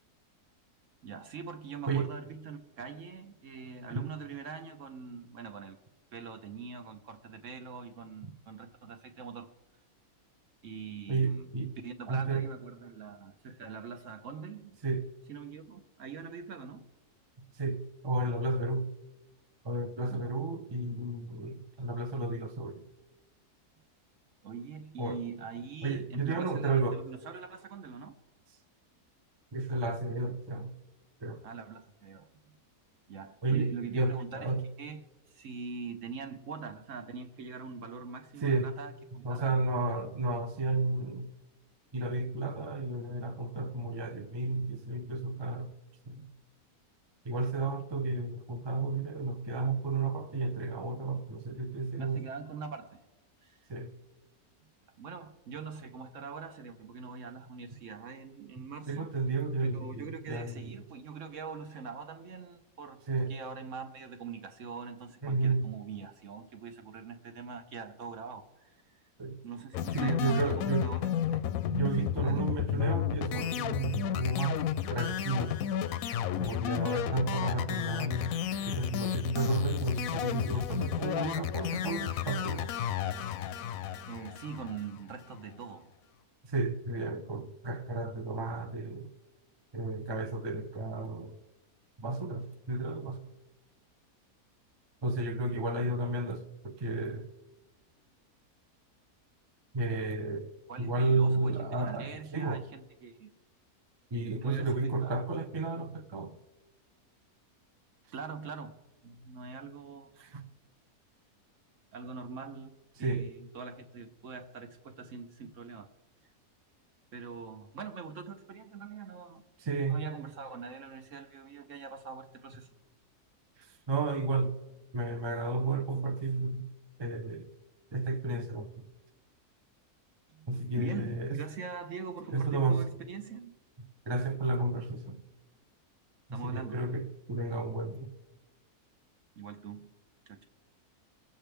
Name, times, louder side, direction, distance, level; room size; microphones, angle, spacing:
voice 1, 1.0-5.8 6.1-9.5 10.6-11.5 11.8-14.8 15.3-16.9 20.1-20.3 24.4-28.2 31.4-32.6 33.1-35.1 35.3-39.5 52.0-53.0 53.4-53.7 54.9-59.1 59.7-63.0 63.3-69.0 69.4-71.4 71.9-72.5 84.1-85.9 100.7-103.3 104.2-105.3 108.1-110.1 111.9-115.9 117.1-119.4 119.9-122.7 130.3-130.5 130.8-133.6 136.3-136.8 139.4-139.9 140.3-140.5, right 5 dB, 60° right, 1.2 m, -43 dB
voice 2, 11.1-11.7 12.1-12.5 14.8-15.0 17.6-18.9 19.6-22.8 25.0-25.2 25.8-27.0 29.5-30.7 31.2-31.4 33.4-34.6 38.4-38.7 39.2-41.3 41.9-45.7 46.1-46.3 47.2-52.2 53.7-53.9 58.6-60.7 63.1-63.3 65.2-65.7 69.2-69.4 69.9-70.9 71.7-74.6 74.9-75.6 76.4-82.7 86.4-89.1 89.7-91.4 92.0-93.3 95.0-97.3 99.7-100.5 100.8-102.6 104.1-106.4 110.2-110.4 113.0-113.2 119.6-120.0 123.9-124.6 124.9-126.7 127.0-127.5 127.9-128.9 130.5-131.4 132.3-132.8 134.1-135.2 136.3-138.1, right 3 dB, 35° right, 0.4 m, -32 dB
psy trance, 69.7-85.1, left 10 dB, 70° left, 0.9 m, -33 dB
20.0 x 7.7 x 3.4 m
omnidirectional pair, 1.6 m